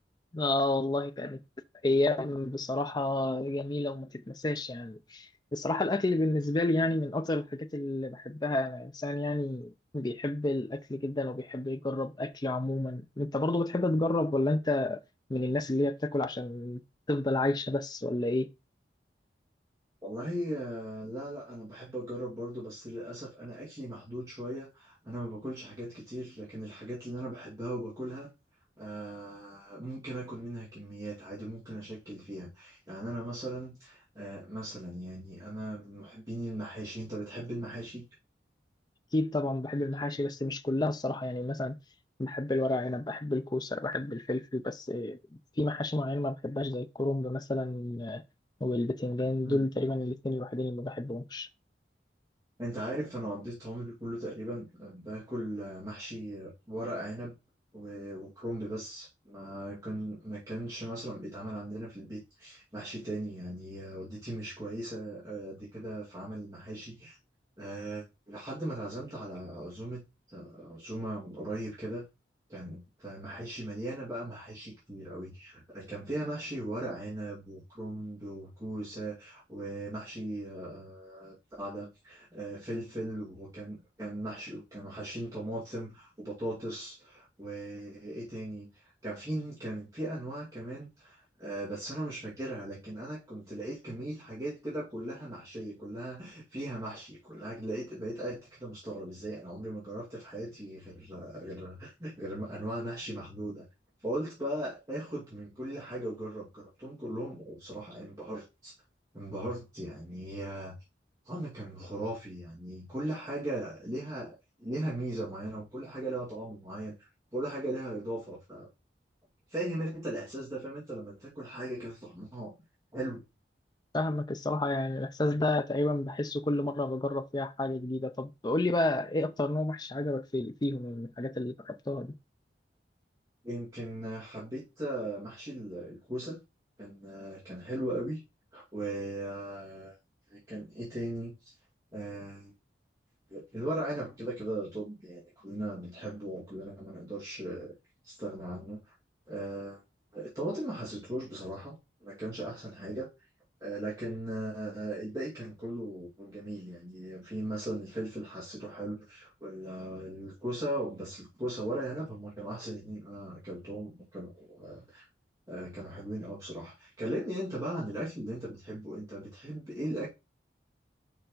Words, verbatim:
آه والله كانت أيام بصراحة جميلة وما تتنساش يعني. بصراحة الأكل بالنسبة لي يعني من أكتر الحاجات اللي بحبها. أنا إنسان يعني بيحب الأكل جدا وبيحب يجرب أكل عموما. أنت برضو بتحب تجرب ولا أنت من الناس اللي هي بتاكل عشان تفضل عايشة بس ولا إيه؟ والله آه، لا لا انا بحب اجرب برضو، بس للاسف انا اكلي محدود شويه. انا ما باكلش حاجات كتير، لكن الحاجات اللي انا بحبها وباكلها آه، ممكن اكل منها كميات عادي، ممكن اشكل فيها. يعني انا مثلا آه، مثلا يعني انا من محبين المحاشي. انت بتحب المحاشي؟ أكيد طبعا بحب المحاشي بس مش كلها الصراحة. يعني مثلا بحب الورق عنب، بحب الكوسة، بحب الفلفل، بس في محاشي معينة ما بحبهاش زي الكرنب مثلا والبتنجان. دول تقريبا الاتنين الوحيدين اللي ما بحبهمش. انت عارف انا قضيت عمري كله تقريبا باكل محشي ورق عنب و- وكرنب بس. ما كان ما كانش مثلا بيتعمل عندنا في البيت محشي تاني. يعني والدتي مش كويسة آه، دي كده في عمل المحاشي. أه لحد ما اتعزمت على عزومة آه، عزومة من قريب كده. كانت محاشي مليانة بقى، محاشي كتير قوي. كان فيها محشي ورق عنب وكرنب وكوسة، ومحشي آه، بتاع ده آه، فلفل، وكان كان محشي، كانوا حاشين طماطم وبطاطس. وايه تاني؟ كان في كان في انواع كمان آه، بس انا مش فاكرها. لكن انا كنت لقيت كمية حاجات كده كلها محشية، كلها فيها محشي، كلها لقيت بقيت قاعد كده مستغرب ازاي انا عمري ما جربت في حياتي غير غير غير انواع محشي محدودة. فقلت بقى اخد من كل حاجة وجرب. جربتهم كلهم وبصراحة انبهرت. انبهرت يعني. طعم كان خرافي. يعني كل حاجة لها لها ميزة معينة، وكل حاجة لها طعم معين، كل حاجة لها إضافة. ف- فاهم انت الإحساس ده؟ فاهم انت لما تاكل حاجة كده طعمها حلو؟ فاهمك الصراحة. يعني الإحساس ده تقريبا بحسه كل مرة بجرب فيها حاجة جديدة. طب قول لي بقى إيه أكتر نوع محشي عجبك في فيهم من الحاجات اللي جربتها دي؟ يمكن حبيت محشي الكوسة. كان كان حلو قوي. وكان ايه تاني؟ آه، الورق عنب كده كده طب يعني كلنا بنحبه، وكلنا ما نقدرش نستغنى عنه. آه، الطماطم ما حسيتهوش بصراحة، ما كانش أحسن حاجة. آه، لكن آه، الباقي كان كله جميل. يعني في مثلا الفلفل حسيته حلو، والكوسة. بس الكوسة ورق عنب هما كانوا أحسن اتنين أنا أكلتهم، وكانوا آه، كانوا حلوين أوي بصراحة. كلمني أنت بقى عن الأكل اللي أنت بتحبه. أنت بتحب إيه الأكل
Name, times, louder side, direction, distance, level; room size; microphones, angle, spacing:
voice 1, 0.3-1.4 1.8-15.0 15.3-16.8 17.1-18.5 39.1-41.8 42.2-45.2 45.6-48.2 48.6-51.5 123.9-132.1, left 2 dB, 25° left, 0.5 m, -30 dB
voice 2, 20.0-28.3 28.8-38.1 49.4-49.7 52.6-57.4 57.7-67.2 67.6-70.0 70.3-72.1 72.5-103.7 104.0-108.7 109.1-110.8 111.2-118.7 119.5-122.5 122.9-123.2 133.4-136.4 136.8-138.2 138.5-139.9 140.3-141.5 141.9-142.5 143.3-147.7 148.0-148.9 149.3-149.8 150.1-153.1 153.6-165.1 165.5-170.1, right 1 dB, 20° right, 2.4 m, -38 dB
6.8 x 5.4 x 3.9 m
head